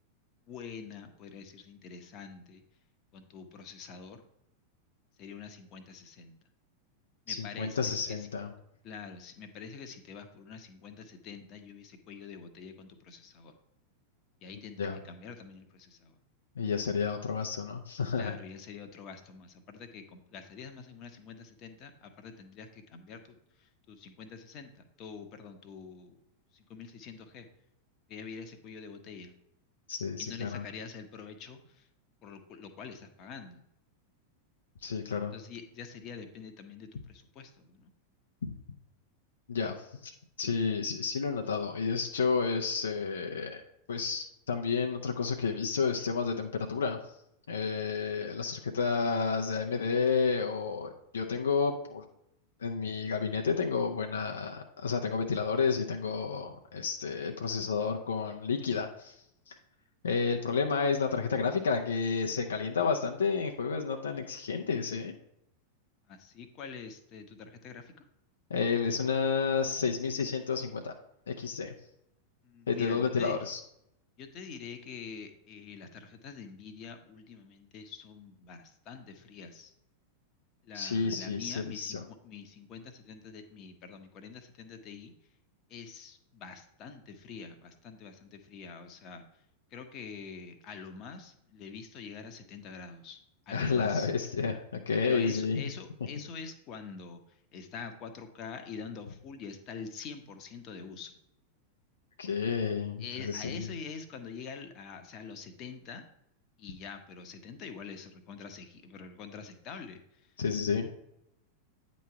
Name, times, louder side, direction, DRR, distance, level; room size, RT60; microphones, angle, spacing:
voice 1, 0.5-2.6 3.1-4.2 5.2-6.4 7.3-8.3 8.8-13.5 14.4-16.1 18.2-26.2 26.5-27.5 28.1-29.4 30.2-31.9 32.2-33.6 35.3-37.9 66.1-68.1 72.4-73.5 74.2-79.7 80.6-85.1 85.7-89.4 89.7-93.2 93.5-94.1 95.0-101.1 103.0-106.0 106.6-110.3, left 5 dB, 35° left, 6 dB, 0.9 m, -46 dB
voice 2, 7.3-8.5 14.8-15.0 16.6-18.4 29.9-30.6 34.8-35.3 38.4-38.5 39.5-40.1 40.4-43.6 43.9-47.0 47.5-52.0 52.6-59.2 59.5-59.6 60.0-65.1 68.5-70.9 71.3-71.7 72.7-73.6 80.7-82.0 93.5-95.7 102.2-103.7 110.4-111.0, left 5 dB, 65° left, 3 dB, 0.7 m, -31 dB
9.2 x 3.1 x 5.6 m, 0.77 s
figure-of-eight pair, 90°, 0 cm